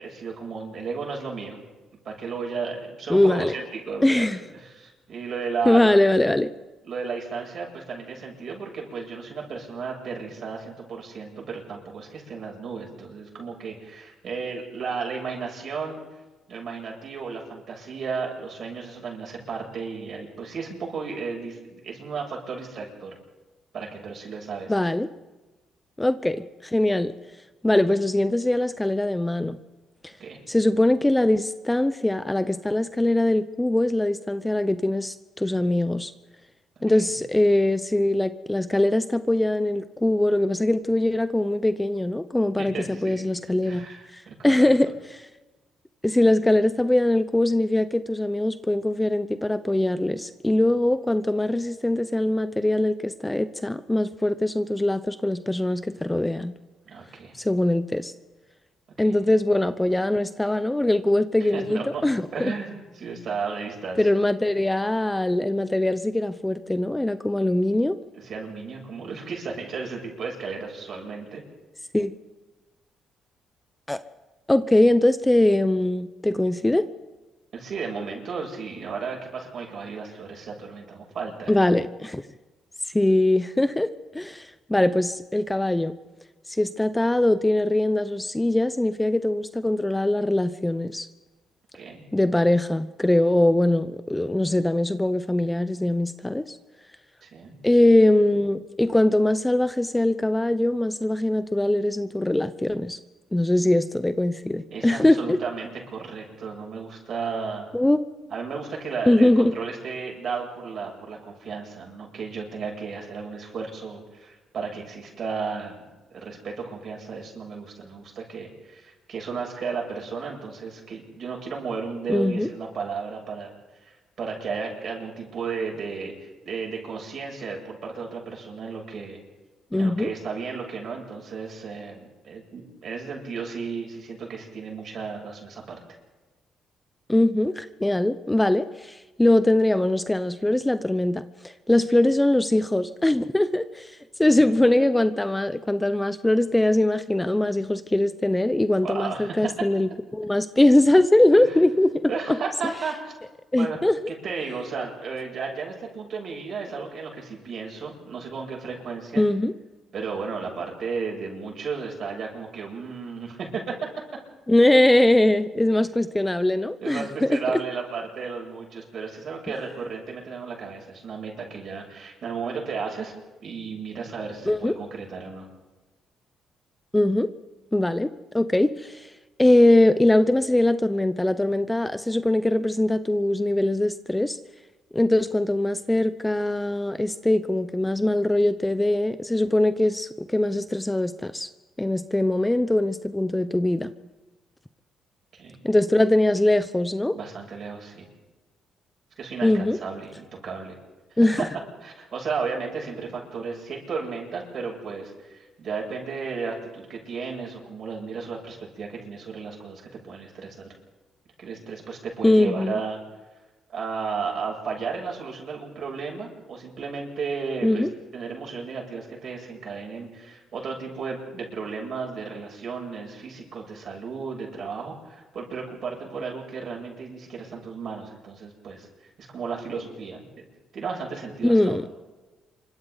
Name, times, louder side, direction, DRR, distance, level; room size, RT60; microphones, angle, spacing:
voice 1, 0.0-1.6 2.0-4.3 4.5-5.9 6.8-16.0 16.5-23.2 23.7-24.7 30.2-30.4 36.9-37.0 42.6-43.2 43.6-44.7 56.8-57.3 59.0-59.1 61.4-62.0 62.3-64.1 68.1-71.4 77.5-81.7 91.7-92.0 97.2-97.6 104.7-107.7 108.3-123.5 123.8-129.2 129.8-135.8 148.8-149.3 151.4-151.6 152.1-153.1 153.5-153.8 154.1-159.2 159.9-163.9 166.8-173.1 173.4-175.5 195.3-195.6 197.1-198.1 199.2-200.7 201.1-201.5 201.8-210.6 211.4-213.0 213.7-217.9 218.1-228.9 229.2-230.3 230.7-231.8, right 5 dB, 60° right, 0 dB, 7.6 m, -34 dB
voice 2, 3.1-3.5 4.0-4.4 5.7-6.5 24.7-25.1 26.0-27.1 27.6-29.6 30.0-30.1 30.5-36.1 36.8-43.8 44.1-45.3 46.0-56.5 57.4-58.1 59.0-62.5 64.0-68.0 71.9-72.1 73.9-74.0 74.5-76.8 81.5-82.2 82.8-85.9 86.5-91.1 92.1-96.6 97.6-103.0 103.3-105.4 107.7-108.0 109.1-109.5 122.1-122.5 129.7-130.1 137.1-152.4 152.6-152.7 153.5-154.0 159.2-159.5 164.5-167.4 174.5-174.8 176.9-177.3 177.7-179.1 179.4-184.4 184.9-191.5 191.8-193.9 195.6-197.2 199.4-199.8 201.2-201.5 212.2-212.8 217.6-217.9 231.4-231.8, left 1 dB, 10° left, 12 dB, 0.8 m, -22 dB
28.0 x 25.0 x 4.1 m, 1.2 s
cardioid pair, 90°, 0 cm